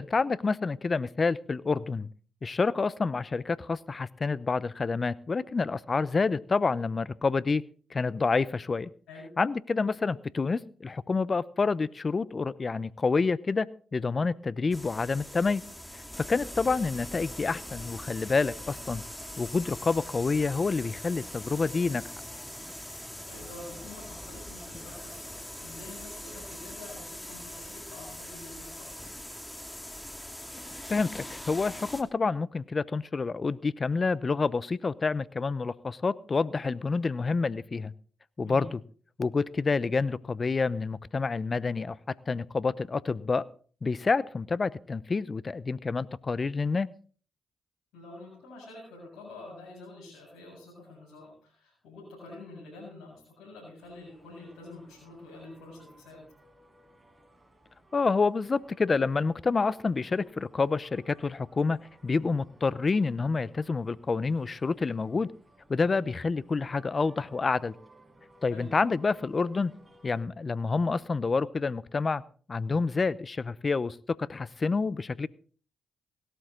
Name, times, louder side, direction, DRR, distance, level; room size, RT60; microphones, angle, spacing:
voice 1, 0.0-2.1 2.4-7.6 7.9-8.9 9.4-13.7 13.9-15.6 15.9-19.0 19.4-22.0 30.9-37.9 38.4-38.8 39.2-42.0 42.3-43.4 43.8-46.9 57.9-61.8 62.0-65.3 65.7-67.7 68.4-69.7 70.0-72.2 72.5-75.3, left 4 dB, 45° left, 20 dB, 0.7 m, -28 dB
Liquid Nitrogen, 14.7-32.0, left 1 dB, 10° left, 2.2 m, -42 dB
voice 2, 23.3-28.9 38.4-38.7 47.9-56.3 65.9-66.1 68.5-68.8, left 2 dB, 80° left, -5 dB, 7.3 m, -47 dB
sound 1, 53.8-70.3, right 1 dB, 25° right, 5.6 m, -59 dB
17.5 x 12.5 x 3.8 m, 0.42 s
supercardioid pair, 45°, 0 cm